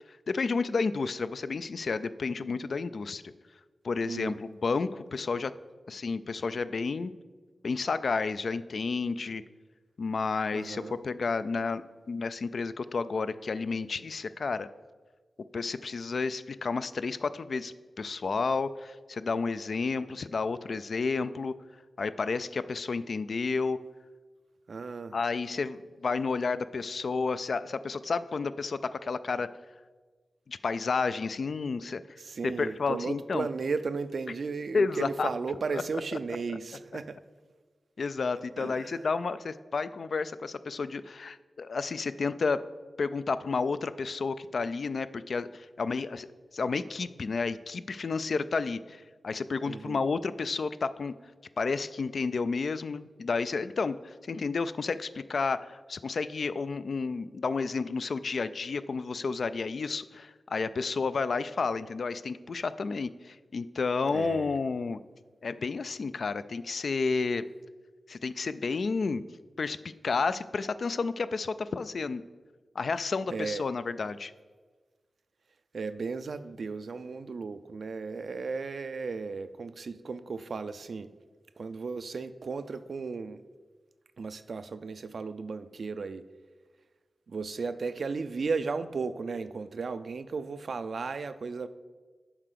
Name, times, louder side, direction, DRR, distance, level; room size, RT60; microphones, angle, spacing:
voice 1, 0.3-3.3 3.8-5.5 5.9-7.1 7.6-9.4 10.0-11.8 12.1-14.7 15.5-21.5 22.0-23.8 25.1-29.5 30.5-32.0 32.4-33.5 34.7-35.3 35.7-35.8 38.0-42.6 43.0-46.3 46.5-51.1 51.6-65.0 65.4-67.4 68.1-69.2 69.6-72.2 72.8-74.3, left 4 dB, 70° left, 13 dB, 0.3 m, -31 dB
voice 2, 4.0-4.4 10.5-11.0 24.7-25.2 32.2-37.2 38.6-39.0 49.6-50.0 64.1-64.6 73.3-73.6 75.7-81.1 81.6-83.4 84.2-86.2 87.3-91.7, right 4 dB, 75° right, 12 dB, 0.4 m, -35 dB
7.3 x 4.6 x 6.7 m, 1.4 s
wide cardioid pair, 70°, 0 cm